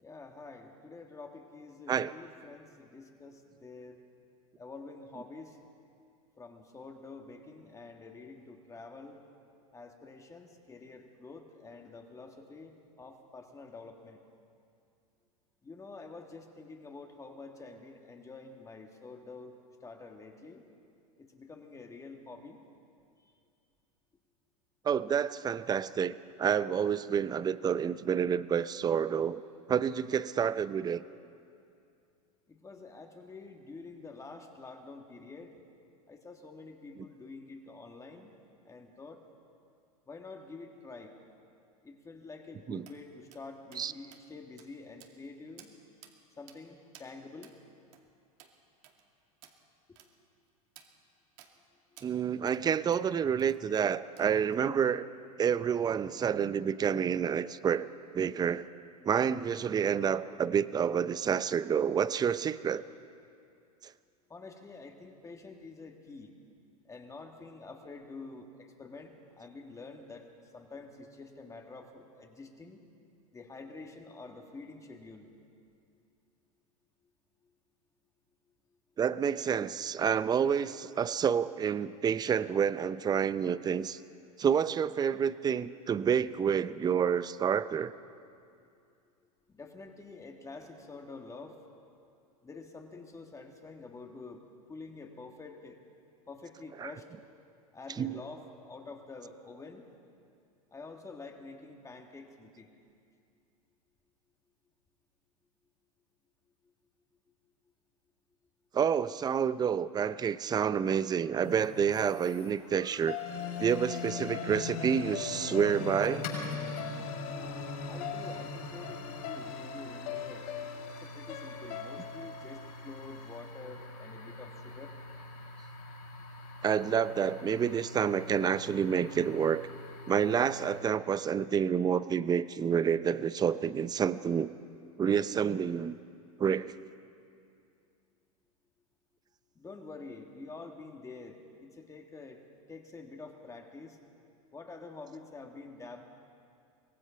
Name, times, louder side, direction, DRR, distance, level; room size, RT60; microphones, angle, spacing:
voice 1, 0.0-4.0 4.6-5.6 6.4-9.2 9.7-14.2 15.6-19.5 19.8-20.6 21.2-22.6 23.2-23.3 32.5-35.6 36.1-38.3 38.6-39.2 40.1-41.2 41.8-45.8 46.4-47.5 64.3-66.3 66.9-72.8 73.3-75.3 83.0-83.2 89.5-91.6 92.4-94.4 94.7-95.8 96.3-97.1 97.7-99.9 100.7-102.7 117.9-120.5 121.0-124.9 139.6-142.4 142.7-144.0 144.5-146.0, left 3 dB, 15° left, 3 dB, 1.9 m, -48 dB
voice 2, 24.8-29.4 29.7-31.0 37.0-37.1 42.7-42.8 43.8-43.9 52.0-55.1 55.4-57.9 58.1-58.7 59.0-62.8 79.0-84.0 84.4-87.9 96.8-96.9 98.0-98.2 108.7-113.2 113.6-116.3 126.6-129.7 130.1-134.5 135.0-135.9 136.4-136.7, right 7 dB, 20° right, 16 dB, 0.6 m, -29 dB
sound 1, 42.9-43.0 43.3-43.4 43.7-43.9 44.1-44.2 44.6-44.7 45.0-45.3 45.6-45.7 46.0-46.2 46.5-46.6 46.9-47.1 47.4-47.6 47.9-48.0 48.4-48.5 48.8-49.0 49.4-49.6 50.0-50.1 50.8-50.9 51.4-51.5 52.0-52.1 52.5-52.6 52.9-53.0 53.4-53.9 54.2-54.6, right 10 dB, 55° right, 2.3 m, -56 dB
sound 2, 111.4-131.0, left 2 dB, 80° left, 6.7 m, -46 dB
sound 3, 113.1-123.3, left 6 dB, 55° left, 4.0 m, -39 dB
24.0 x 18.5 x 5.8 m, 2.4 s
hypercardioid pair, 105°, 19 cm